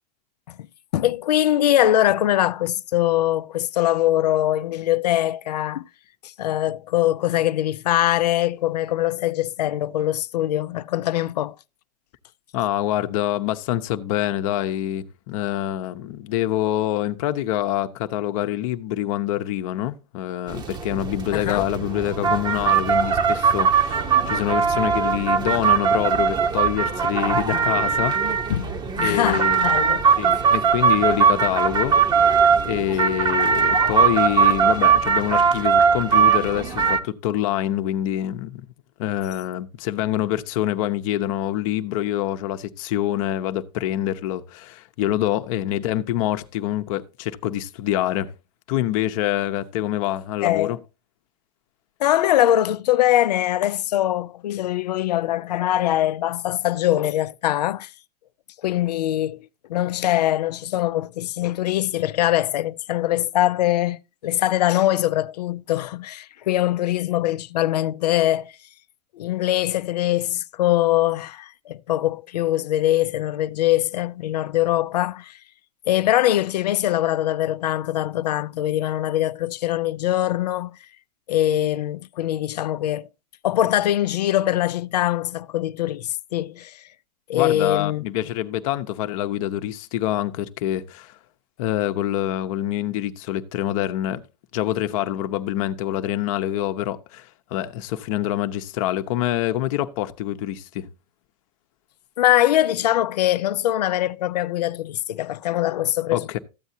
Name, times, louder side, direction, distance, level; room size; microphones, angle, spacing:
voice 1, 0.9-5.8 6.2-11.5 21.3-21.7 28.5-28.7 29.0-30.1 50.4-50.7 52.0-57.9 58.6-68.5 69.1-75.4 75.9-80.8 81.3-83.1 83.4-86.8 87.3-88.0 102.2-106.4, left 13 dB, 75° left, 0.6 m, -22 dB
voice 2, 12.5-28.2 29.0-29.6 30.2-31.9 32.6-38.6 39.0-48.3 48.7-50.8 87.3-91.1 91.6-94.2 94.5-100.9 106.1-106.4, left 13 dB, 55° left, 0.9 m, -26 dB
sound 1, 20.5-37.0, right 6 dB, 20° right, 0.9 m, -20 dB
14.0 x 8.1 x 2.7 m
hypercardioid pair, 110°, 21 cm